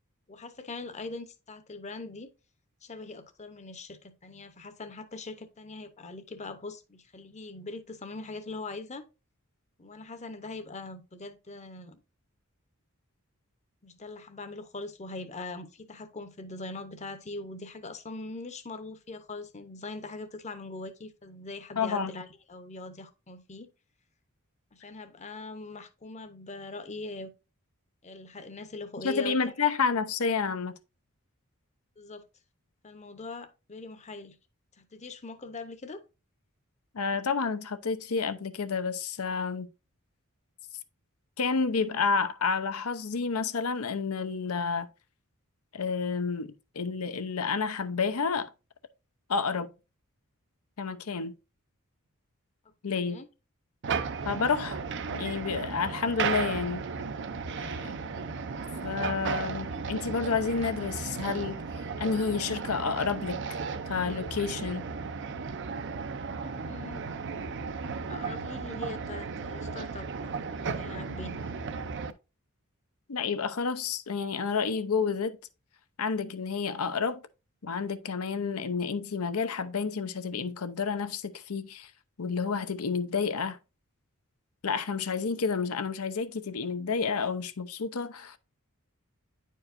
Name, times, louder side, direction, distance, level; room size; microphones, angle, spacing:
voice 1, 0.3-2.3 2.8-9.0 9.8-12.0 13.8-23.7 24.7-27.3 28.0-29.7 32.0-32.2 32.8-34.4 34.8-36.0 52.9-53.3 66.4-67.0 68.1-71.4, left 3 dB, 35° left, 0.8 m, -42 dB
voice 2, 21.8-22.1 29.0-30.7 36.9-39.7 41.4-44.9 45.7-48.5 49.3-49.7 50.8-51.3 52.8-53.2 54.2-54.8 55.1-56.8 57.6-57.9 58.8-61.6 62.0-63.6 63.9-64.9 73.1-75.4 76.0-77.2 77.6-81.9 82.2-83.6 84.6-88.4, left 5 dB, 80° left, 0.7 m, -30 dB
sound 1, 53.8-72.1, right 5 dB, 55° right, 0.6 m, -35 dB
9.8 x 4.6 x 2.6 m
head